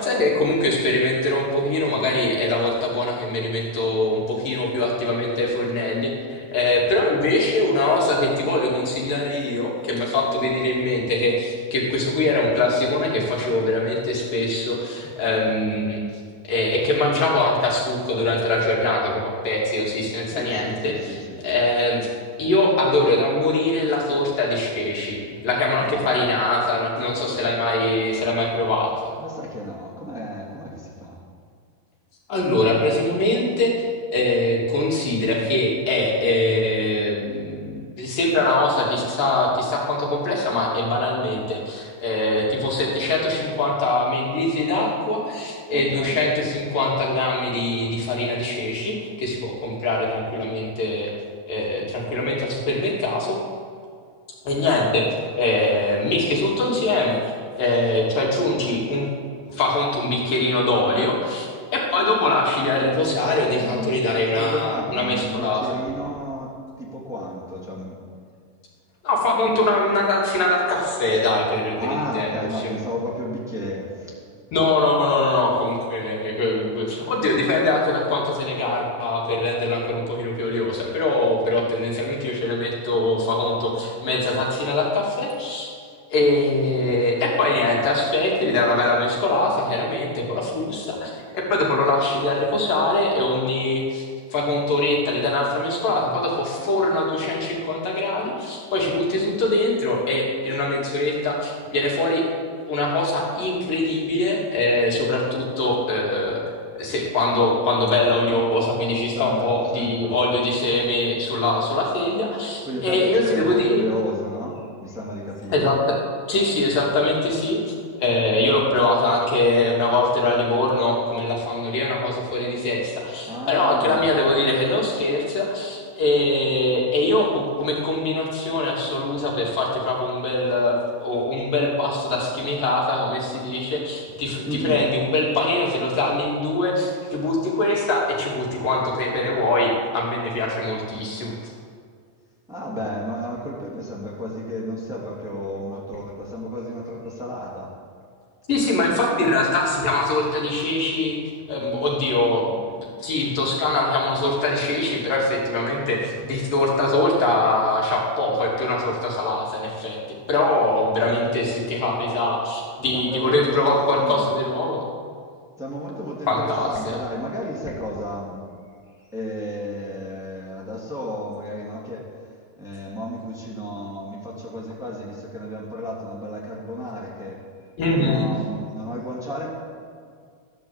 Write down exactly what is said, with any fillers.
Sai che comunque sperimenterò un pochino, magari è la volta buona che mi rimetto un pochino più attivamente ai fornelli, eh, però invece una cosa che ti voglio consigliare io, che mi ha fatto venire in mente, che, che questo qui era un classicone che facevo veramente spesso ehm, e, e che mangiavo anche a stucco durante la giornata, come a pezzi così senza niente, eh, io adoro da morire la torta di ceci, la chiamano anche farinata, non so se l'hai mai, se l'hai mai provato. Allora, praticamente eh, considera che è, eh, sembra una cosa chissà, chissà quanto complessa, ma è banalmente eh, tipo settecentocinquanta millilitri d'acqua e duecentocinquanta grammi di, di farina di ceci, che si può comprare tranquillamente, eh, tranquillamente al supermercato, e niente, eh, mischi tutto insieme, eh, ci aggiungi un, fa conto un bicchierino d'olio, e poi dopo lasci a riposare, ogni tanto gli dare una, una mescolata. No, tipo quanto? Cioè... No, fa conto una, una tazzina da caffè, dai, per il ah, tempo. Sì. Pensavo proprio un bicchiere. No, no, no, no, no, comunque... Oddio, dipende anche da quanto se ne garba per renderla ancora un pochino più oliosa, però, però tendenzialmente io ce ne metto, fa conto, mezza tazzina da caffè. E, e poi niente, aspetti, gli dai una bella mescolata, chiaramente, con la frusta, e poi dopo lo lasci da riposare e ogni, fai conto oretta, gli dai un'altra mescolata, poi dopo forno a duecentocinquanta gradi, poi ci butti tutto dentro e in una mezz'oretta viene fuori una cosa incredibile, eh, soprattutto eh, se, quando, quando bella oliosa, quindi ci sta un po' di olio di seme sulla, sulla teglia. E io ti devo dire... Esatto, sì sì, esattamente sì, eh, io l'ho provata anche una volta a Livorno, come la fanno lì, è una cosa fuori di testa, però anche la mia devo dire che non scherza, e, e io come combinazione assoluta per farti proprio un bel, un bel pasto da schimicata, come si dice, ti, ti prendi un bel panino, te lo tagli in due, ti butti questa e ci butti quanto pepe vuoi, a me ne piace moltissimo. Ah beh, ma quel pepe sembra quasi che non sia proprio una torta, sembra quasi una torta salata. Sì, sì, ma infatti in realtà si chiama torta di ceci, eh, oddio, sì, in Toscana la chiamano torta di ceci, però effettivamente di torta torta c'ha poco, è più una torta salata in effetti. Però veramente se ti capita di, di voler provare qualcosa di nuovo, siamo molto molto fantastico. Magari sai cosa, eh, adesso magari no, che Eh, mo mi cucino, mi faccio quasi quasi, visto che ne abbiamo parlato, una bella carbonara che mm-hmm. non, non ho il guanciale,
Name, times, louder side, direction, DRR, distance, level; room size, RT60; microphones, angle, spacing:
voice 1, 0.0-16.0 16.4-22.1 22.4-29.1 32.3-33.9 34.1-51.1 51.5-53.4 54.5-57.2 57.6-59.1 59.5-65.6 69.0-72.5 74.5-85.7 86.1-94.0 94.3-102.2 102.7-106.4 106.8-113.8 115.5-116.0 116.3-117.6 117.9-141.3 148.5-151.2 151.5-160.0 160.3-164.8 166.3-167.0 177.8-178.3, left 2 dB, 80° left, -2 dB, 4.2 m, -22 dB
voice 2, 20.3-21.5 25.8-26.2 29.2-31.2 45.7-46.3 63.5-68.0 71.8-74.2 106.8-106.9 109.1-110.1 112.6-115.7 123.3-124.0 134.5-134.8 142.5-147.7 162.9-164.3 165.6-168.4 169.1-172.1 172.6-179.5, equal, ahead, -4 dB, 2.4 m, -32 dB
14.5 x 12.0 x 7.6 m, 2.1 s
omnidirectional pair, 3.8 m